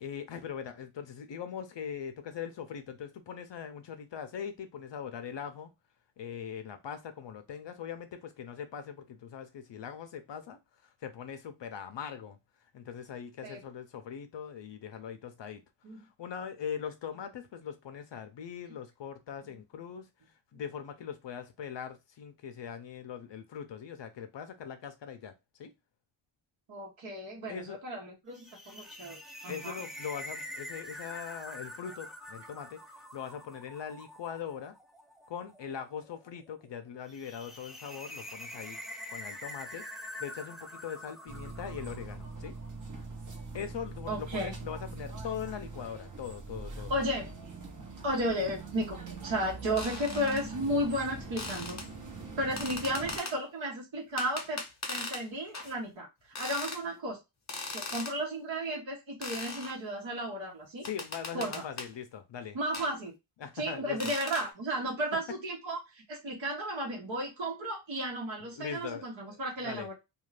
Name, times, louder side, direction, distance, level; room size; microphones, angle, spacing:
voice 1, 0.0-5.7 6.2-10.6 11.0-12.4 12.7-15.6 15.9-20.1 20.5-25.3 25.6-25.7 27.5-27.8 29.5-34.8 35.3-38.8 39.1-42.5 43.5-46.9 60.8-62.6 63.4-64.1 68.5-69.9, left 8 dB, 65° left, 0.5 m, -41 dB
voice 2, 26.7-29.8 44.1-44.5 46.9-47.3 48.0-51.8 52.4-54.6 54.9-56.1 56.4-57.2 57.7-60.8 61.3-61.5 62.5-63.1 63.5-69.9, equal, 65° right, 1.0 m, -34 dB
sound 1, 28.3-42.7, left 1 dB, ahead, 0.4 m, -46 dB
sound 2, 41.3-53.2, right 3 dB, 40° right, 0.7 m, -43 dB
sound 3, 49.8-50.4 51.4-51.9 52.6-53.4 54.2-55.2 55.5-55.7 56.4-56.8 57.5-58.2 59.2-59.8 60.9-61.9 62.7-62.9 64.0-64.5, left 3 dB, 35° left, 0.8 m, -39 dB
2.4 x 2.3 x 3.1 m
wide cardioid pair, 130°, 48 cm